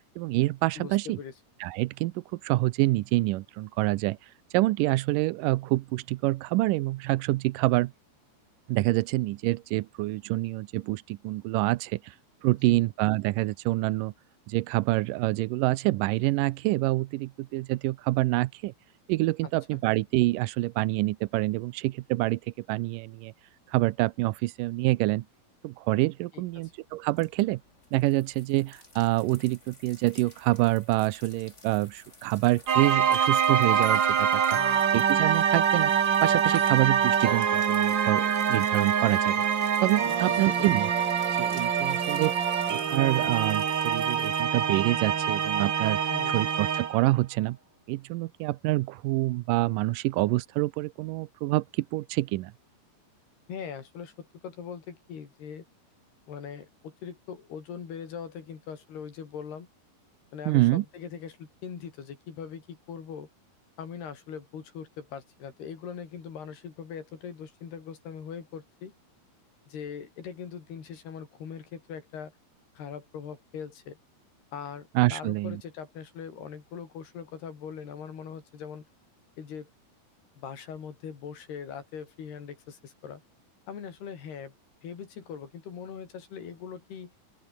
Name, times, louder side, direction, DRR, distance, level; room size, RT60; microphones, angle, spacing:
voice 1, 0.2-1.2 1.6-4.2 4.5-7.9 8.7-12.1 12.4-14.1 14.5-18.7 19.1-22.4 22.7-23.3 23.7-25.2 25.6-27.6 27.9-34.6 34.9-35.9 36.2-39.4 39.8-40.9 41.4-42.4 42.7-46.0 46.3-47.6 47.9-52.5 60.5-60.8 75.0-75.6, right 19 dB, 80° right, 2.0 m, -26 dB
voice 2, 0.8-1.3 12.5-12.8 19.7-19.8 26.3-26.7 34.5-34.8 40.0-40.7 46.1-46.4 53.5-55.7 56.3-59.7 60.3-63.3 63.8-68.9 69.7-72.3 72.8-74.0 74.5-78.9 79.4-79.7 80.4-83.2 83.7-84.5 84.8-87.1, left 7 dB, 80° left, 5.9 m, -41 dB
sound 1, 26.4-44.4, left 2 dB, 15° left, 5.0 m, -53 dB
Harmony of Peace - Angel Voices, 32.7-47.1, right 7 dB, 55° right, 1.2 m, -25 dB
open air
omnidirectional pair, 4.5 m